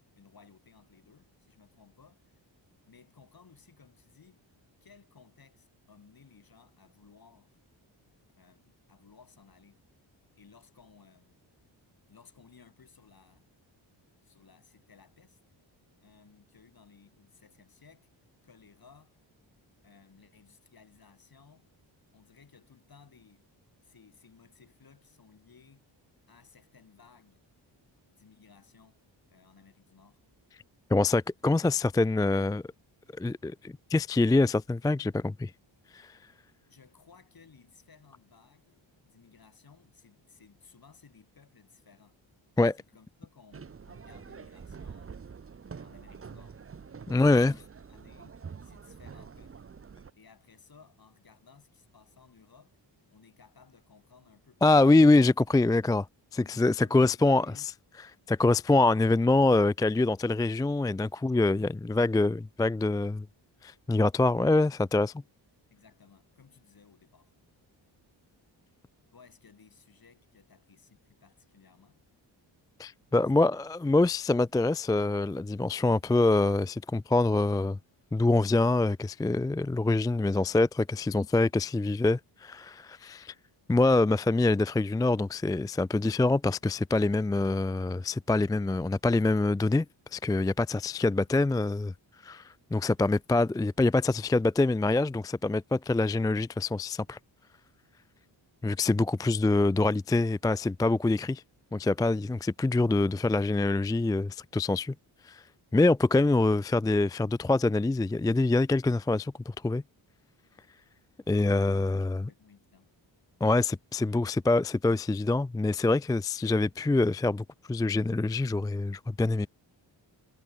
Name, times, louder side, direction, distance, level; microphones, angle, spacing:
voice 1, 0.2-2.4 2.9-4.4 4.8-7.6 8.4-9.8 10.4-11.4 12.1-13.5 14.2-15.4 16.0-18.1 18.4-19.1 19.8-21.7 22.1-23.5 23.8-25.8 26.3-27.4 28.1-29.0 29.3-30.2 36.7-42.2 42.8-45.1 45.7-46.6 47.1-47.6 47.9-49.7 50.2-52.8 53.1-55.0 55.5-55.6 56.4-57.7 65.7-67.3 69.1-72.0 73.1-73.5 112.1-112.9, left 5 dB, 50° left, 6.4 m, -58 dB
voice 2, 30.9-32.6 33.1-35.5 35.9-36.2 42.6-42.8 47.1-47.5 54.6-56.0 56.3-57.5 58.3-63.3 63.6-65.1 72.8-77.8 78.1-83.3 83.7-89.9 90.1-91.9 92.2-97.2 98.6-101.4 101.7-104.9 105.2-105.4 105.7-109.8 111.3-112.3 113.4-119.5, left 2 dB, 10° left, 0.3 m, -25 dB
sound 1, 43.5-50.1, right 6 dB, 30° right, 0.8 m, -46 dB
cardioid pair, 75°, 46 cm